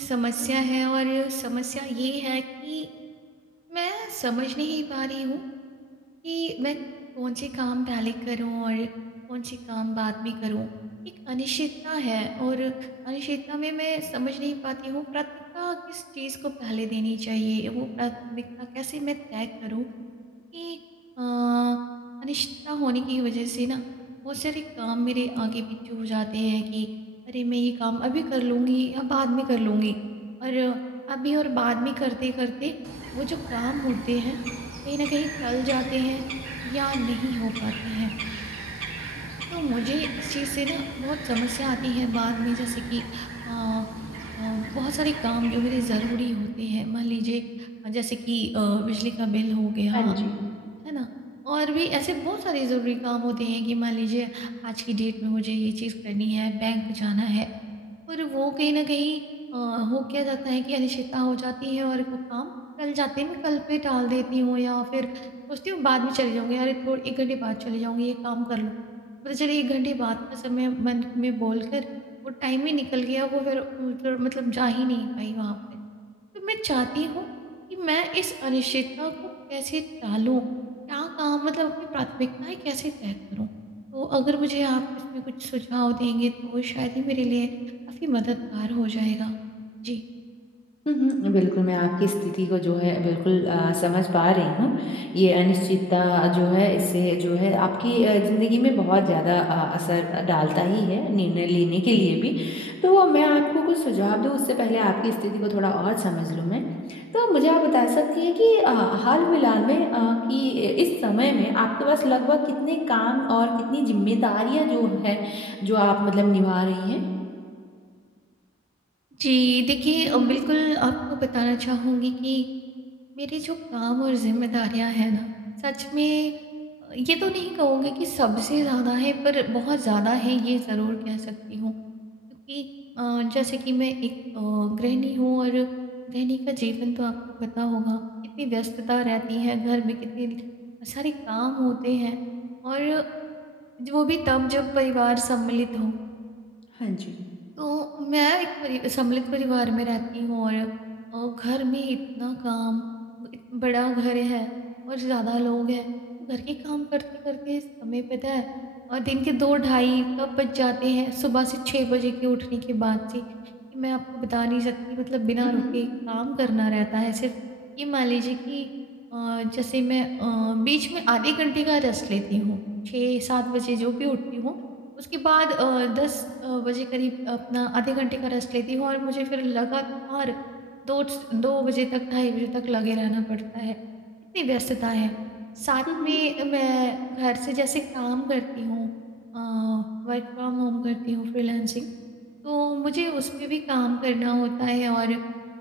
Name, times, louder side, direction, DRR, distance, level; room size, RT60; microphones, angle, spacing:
voice 1, 0.0-2.9 3.7-5.4 6.2-6.8 7.2-8.9 9.3-10.7 11.3-12.7 13.0-15.3 15.5-18.5 18.7-19.9 20.5-20.8 21.2-21.8 22.2-23.8 24.2-26.9 27.3-30.0 30.4-30.8 31.1-32.7 33.1-34.4 34.8-36.2 36.6-38.1 39.5-43.9 44.4-50.1 50.8-51.1 51.5-57.5 58.1-59.2 59.5-62.5 62.8-65.1 65.5-68.7 69.2-71.8 72.2-75.6 76.3-77.2 77.7-80.5 80.9-83.5 83.9-84.8 85.1-87.5 88.0-89.3 89.8-90.0 119.2-122.5 123.2-125.3 125.6-126.3 126.8-131.2 131.5-131.7 132.5-132.7 132.9-135.7 136.1-137.1 137.4-138.0 138.4-140.4 140.8-142.2 142.6-143.0 143.8-146.0 147.6-150.7 151.1-152.8 153.5-154.5 154.9-155.9 156.2-158.5 158.9-163.2 163.7-167.3 167.8-168.7 169.1-172.6 172.9-174.5 175.0-180.3 180.8-183.8 184.3-185.1 185.6-188.9 189.3-191.9 192.4-195.2, right 2 dB, 30° right, 8 dB, 0.6 m, -26 dB
Bird vocalization bird call bird song, 32.8-46.1, right 3 dB, 85° right, 1.7 m, -37 dB
voice 2, 49.9-50.4 90.9-106.6 106.9-117.0 120.0-120.4 146.8-147.1 165.4-165.8 185.9-186.2, left 1 dB, 25° left, 5 dB, 1.0 m, -22 dB
17.5 x 11.0 x 4.4 m, 2.1 s
head